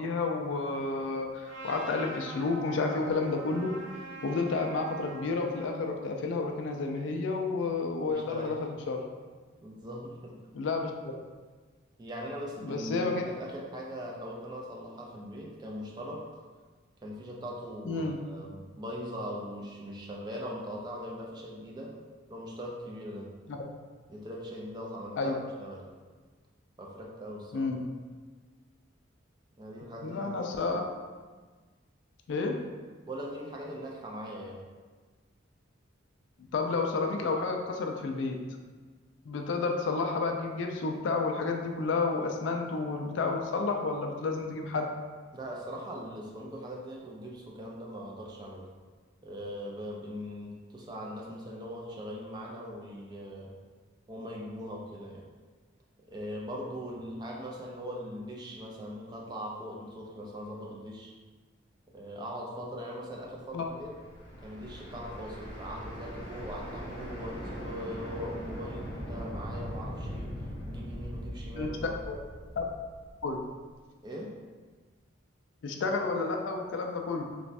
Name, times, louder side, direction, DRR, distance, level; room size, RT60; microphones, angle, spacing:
voice 1, 0.0-3.8 4.2-9.0 10.5-11.1 12.6-13.2 17.8-18.2 23.5-23.6 25.2-25.3 27.5-27.9 30.0-30.8 32.3-32.6 36.4-38.4 39.3-44.9 63.5-63.7 71.6-71.7 72.1-72.2 72.6-72.7 73.2-73.4 75.6-77.2, left 3 dB, 70° left, 3 dB, 0.3 m, -31 dB
Trumpet, 1.5-5.7, right 2 dB, 85° right, 0.6 m, -45 dB
voice 2, 8.1-8.6 9.6-10.4 12.0-16.2 17.0-21.9 22.3-23.3 24.1-25.9 26.8-27.7 29.6-30.3 33.1-34.7 45.3-48.7 49.2-53.6 54.1-55.3 56.1-61.1 61.9-63.9 64.4-70.3 70.7-71.9 74.0-74.4, equal, 20° right, -2 dB, 0.3 m, -40 dB
sound 1, 63.5-73.5, equal, 60° right, 1.0 m, -40 dB
3.2 x 2.1 x 2.5 m, 1.4 s
head